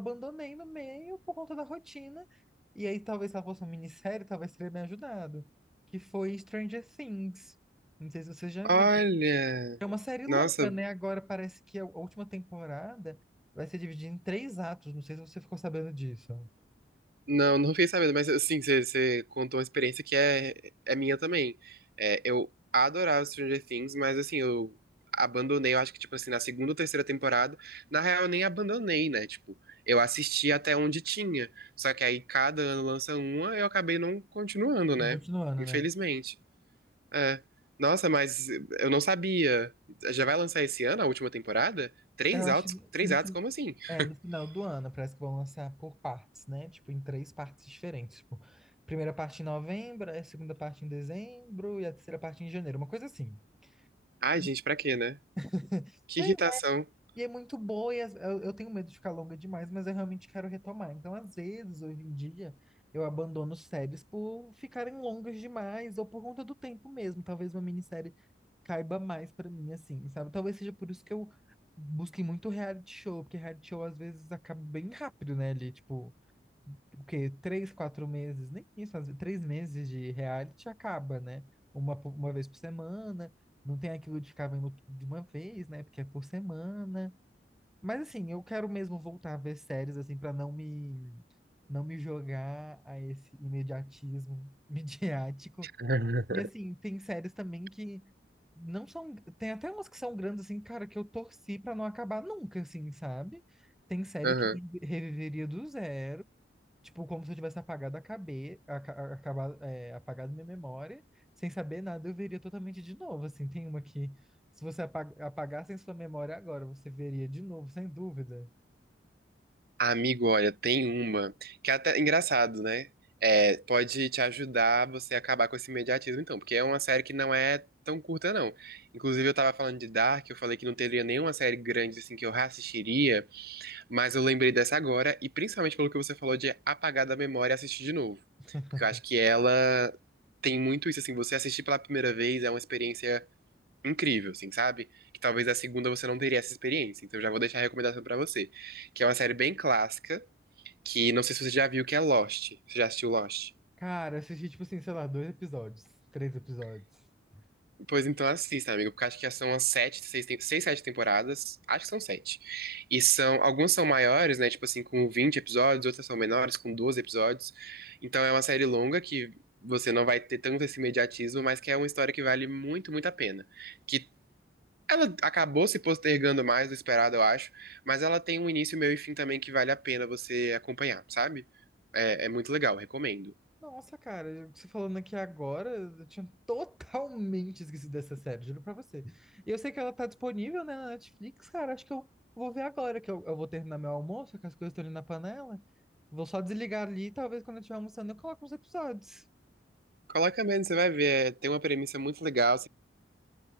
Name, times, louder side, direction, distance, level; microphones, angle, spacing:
voice 1, 0.0-2.3 2.7-5.5 5.9-7.5 8.0-8.9 9.8-13.2 13.5-16.5 35.0-35.9 42.3-43.4 43.9-53.4 54.3-54.5 55.4-56.6 57.2-62.6 62.9-68.1 68.7-71.4 71.8-76.1 76.7-81.5 81.7-83.3 83.6-87.2 87.8-91.2 91.7-95.7 96.3-98.1 98.6-103.4 103.9-106.2 106.9-111.0 111.4-114.2 114.6-118.5 138.5-139.0 153.8-155.8 156.1-156.8 183.6-192.1 192.4-195.6 196.1-199.2, equal, ahead, 2.8 m, -38 dB
voice 2, 8.6-9.8 10.3-10.7 17.3-20.5 20.9-24.7 25.1-29.4 29.9-35.2 35.7-36.3 37.1-37.4 37.8-39.7 40.0-41.9 42.2-42.6 42.9-44.1 54.2-55.2 56.1-56.8 95.8-96.4 104.2-104.6 119.8-122.9 123.2-138.2 138.8-140.0 140.4-143.2 143.8-144.9 145.2-150.2 150.8-153.5 157.9-169.3 169.6-174.0 174.9-181.4 181.9-183.3 200.1-202.7, right 3 dB, 55° right, 4.6 m, -28 dB
head